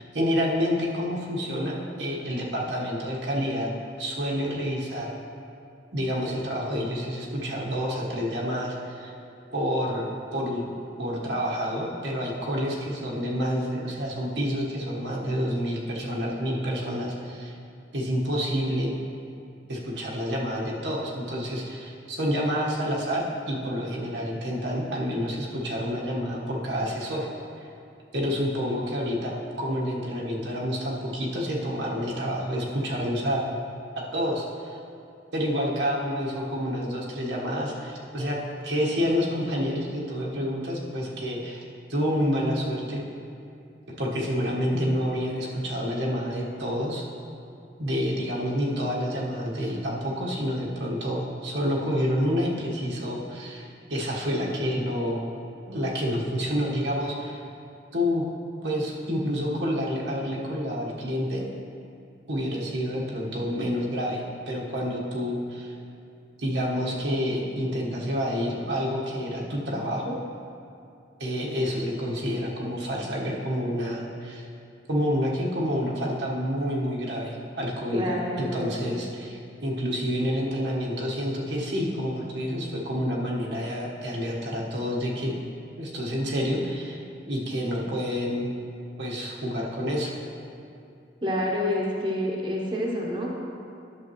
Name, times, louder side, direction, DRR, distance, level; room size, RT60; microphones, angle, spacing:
voice 1, 0.1-3.7 4.0-5.1 5.9-9.1 9.5-10.7 11.0-17.5 17.9-19.0 19.7-27.3 28.1-33.4 33.9-34.8 35.3-43.0 44.0-47.0 47.8-55.2 55.6-57.4 57.9-58.2 58.6-61.4 62.3-65.7 66.4-70.2 71.2-74.5 74.9-79.3 79.6-85.4 85.8-87.0 87.3-88.5 89.0-90.1, equal, 85° right, -4 dB, 1.4 m, -28 dB
voice 2, 44.7-45.0 77.9-78.7 91.2-93.3, left 1 dB, 25° right, -3 dB, 0.9 m, -28 dB
11.0 x 6.6 x 3.1 m, 2.5 s
head